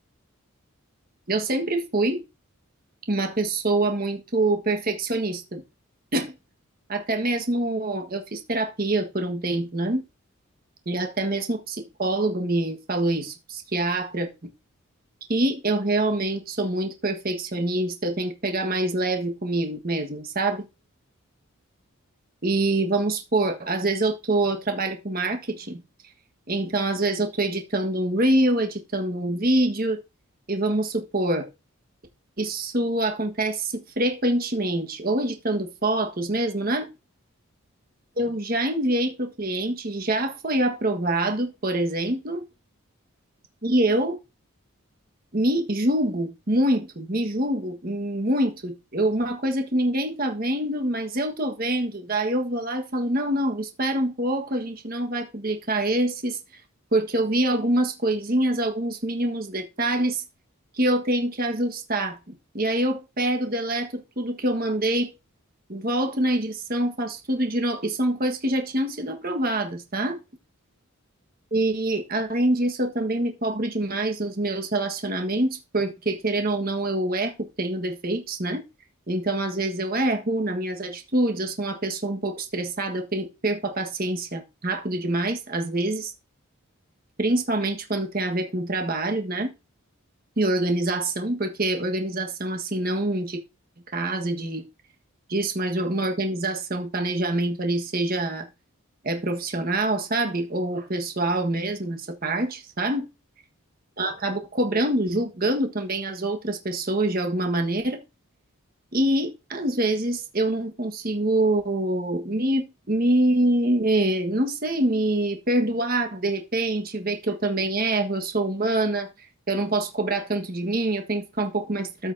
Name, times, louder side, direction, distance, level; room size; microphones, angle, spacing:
voice 1, 1.3-2.2 3.1-5.6 6.1-6.3 6.9-10.0 10.8-14.3 15.3-20.6 22.4-25.8 26.5-30.0 30.5-31.5 32.4-36.9 38.2-42.4 43.6-44.2 45.3-56.4 56.9-60.2 60.7-65.1 65.7-70.2 71.5-78.6 79.1-86.1 87.2-89.5 90.4-93.4 93.9-94.6 95.3-98.5 99.0-103.1 104.0-108.0 108.9-119.1 119.5-122.1, right 1 dB, 40° right, 1.5 m, -25 dB
13.5 x 5.5 x 2.7 m
head